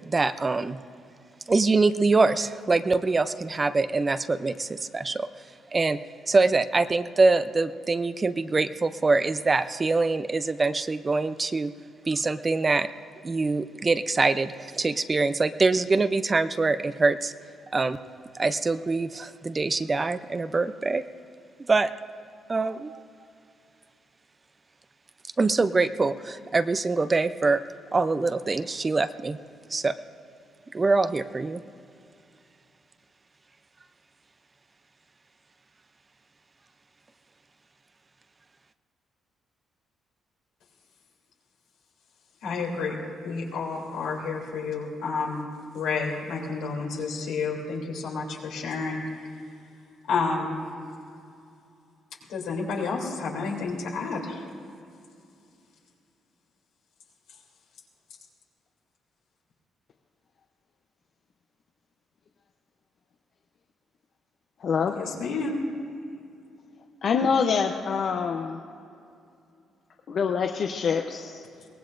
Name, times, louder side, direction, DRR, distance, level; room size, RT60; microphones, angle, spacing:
voice 1, 0.0-0.8 1.5-5.3 5.7-6.0 6.3-11.7 12.1-12.9 13.2-17.3 17.7-18.0 18.3-21.0 21.7-21.9 22.5-23.0 25.4-27.6 27.9-29.4 29.7-29.9 30.7-31.6, right 3 dB, 30° right, 12 dB, 0.5 m, -24 dB
voice 2, 42.4-43.0 43.2-45.5 45.7-49.0 50.1-50.6 52.3-54.5 64.9-65.6, left 4 dB, 90° left, -2 dB, 3.1 m, -30 dB
voice 3, 64.6-64.9 67.0-68.6 70.1-71.4, left 6 dB, 60° left, 3 dB, 0.7 m, -25 dB
23.0 x 18.0 x 2.6 m, 2.5 s
cardioid pair, 90°, 0 cm